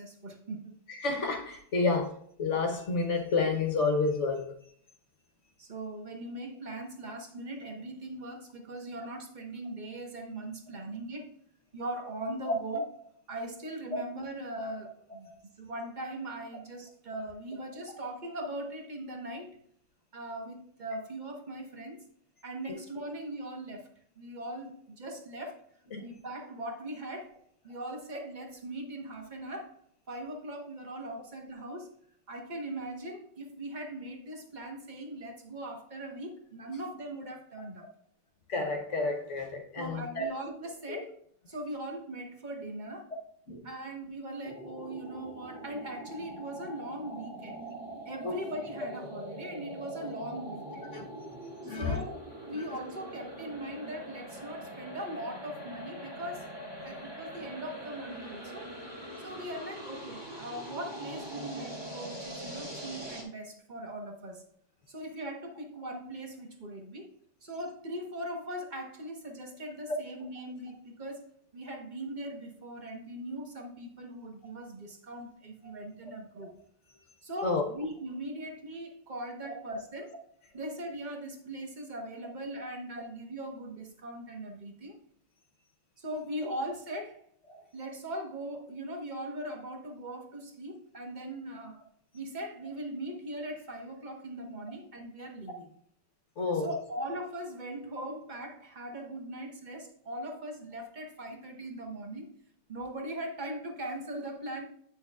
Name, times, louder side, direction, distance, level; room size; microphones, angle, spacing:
voice 1, 0.0-0.7 5.6-11.3 11.7-15.3 15.6-19.6 20.1-22.1 22.4-23.9 24.1-25.6 26.0-27.4 27.6-29.7 30.1-31.9 32.3-37.9 39.8-41.1 41.5-43.1 43.6-47.7 48.0-50.9 51.6-56.5 56.8-58.7 59.2-64.4 64.9-67.1 67.4-76.5 77.2-80.2 80.5-85.0 86.0-87.2 87.7-91.8 92.1-95.7 96.5-102.3 102.7-104.7, right 1 dB, 30° right, 0.9 m, -40 dB
voice 2, 0.9-2.1 2.4-4.5 13.9-14.0 15.2-15.4 22.7-22.8 25.9-26.0 38.5-40.3 40.9-41.0 43.5-43.7 48.2-48.4 50.9-51.0 51.6-52.0 77.4-77.7 79.5-79.6 87.5-87.6 96.4-96.7, left 4 dB, 55° left, 0.9 m, -30 dB
sound 1, 44.4-63.2, right 1 dB, 15° right, 1.7 m, -43 dB
8.6 x 6.3 x 2.3 m
omnidirectional pair, 2.0 m